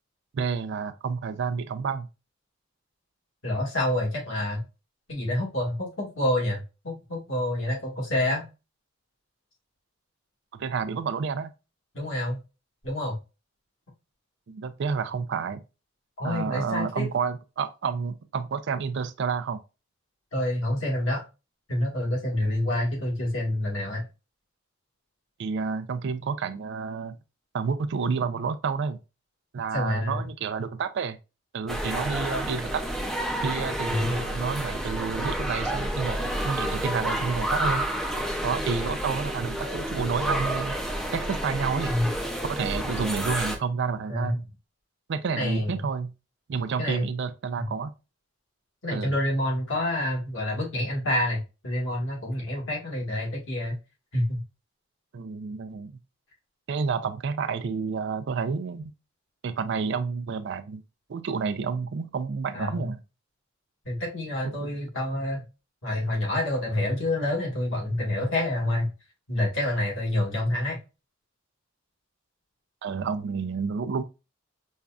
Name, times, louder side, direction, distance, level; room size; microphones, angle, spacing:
voice 1, 0.3-2.1 10.5-11.5 14.5-15.6 16.2-19.6 25.4-27.2 27.5-29.0 29.5-31.2 31.5-32.8 33.4-37.8 38.4-40.7 41.1-41.9 42.5-44.4 45.1-46.1 46.5-47.9 48.9-49.1 55.1-56.0 56.7-58.9 59.4-60.8 61.1-63.0 64.4-64.7 72.8-74.0, right 5 dB, 60° right, 0.4 m, -30 dB
voice 2, 3.4-4.6 5.1-8.4 11.9-12.4 12.8-13.1 16.2-17.1 20.3-21.2 21.7-24.0 29.7-30.3 33.9-34.2 41.9-42.1 44.1-44.4 45.3-45.8 46.8-47.1 47.6-47.7 48.8-53.7 54.1-54.4 62.5-62.9 63.8-65.4 65.8-68.9 69.3-70.8, left 1 dB, 70° left, 1.6 m, -28 dB
sound 1, 31.7-43.6, right 1 dB, ahead, 0.5 m, -30 dB
5.3 x 2.3 x 2.3 m
head